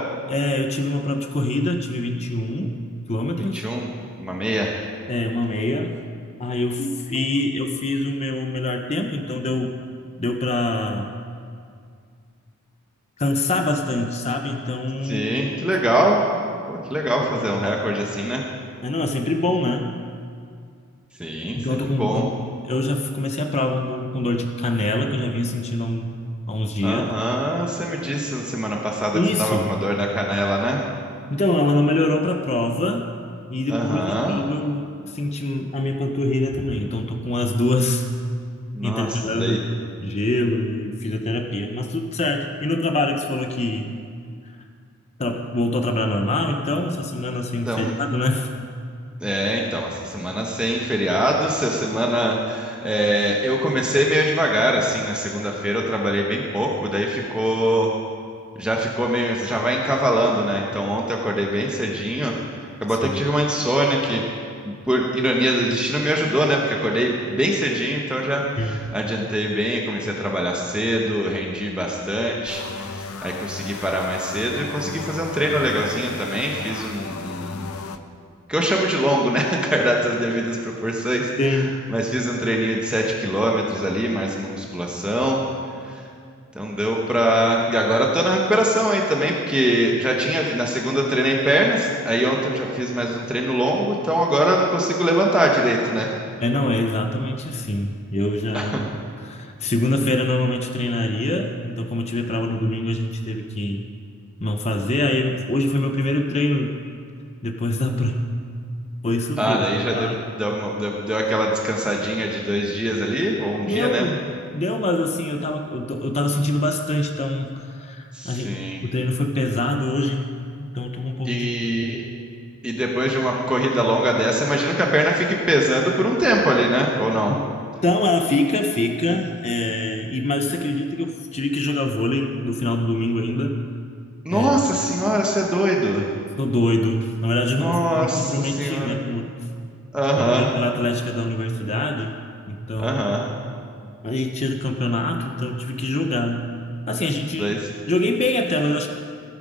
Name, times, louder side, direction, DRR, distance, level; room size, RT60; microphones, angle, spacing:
voice 1, 0.3-2.8 3.1-3.6 5.1-6.0 6.4-9.8 10.2-11.1 13.2-15.4 17.2-17.5 18.8-19.9 21.5-22.4 22.7-26.2 26.5-27.1 29.1-29.7 31.3-33.1 33.5-38.0 38.8-39.6 40.0-44.0 45.2-48.5 63.0-63.2 68.6-68.8 81.4-81.8 96.4-98.9 99.2-103.8 104.4-106.8 107.4-108.2 109.0-109.7 109.9-110.2 113.7-114.2 114.5-120.3 120.6-121.5 121.8-121.9 127.3-127.4 127.8-133.6 134.3-134.5 136.4-139.3 140.2-143.0 144.0-146.5 146.9-147.6 147.9-148.9, left 1 dB, 30° left, 5 dB, 0.7 m, -24 dB
voice 2, 3.4-3.9 4.2-4.8 15.0-16.4 16.7-18.4 21.2-22.3 26.8-30.9 33.7-34.4 38.7-39.6 47.7-47.9 49.2-57.9 58.6-64.2 64.6-77.7 78.5-81.6 81.9-85.4 85.8-86.0 86.5-96.1 98.5-98.8 109.4-110.1 110.4-114.1 118.1-118.8 121.2-122.0 122.6-127.3 134.2-136.1 137.6-139.0 139.9-140.5 142.8-143.3 147.3-147.7, equal, 5° right, -1 dB, 1.0 m, -23 dB
sound 1, 72.5-78.0, left 4 dB, 70° left, 0.7 m, -34 dB
16.5 x 9.2 x 5.1 m, 2.2 s
head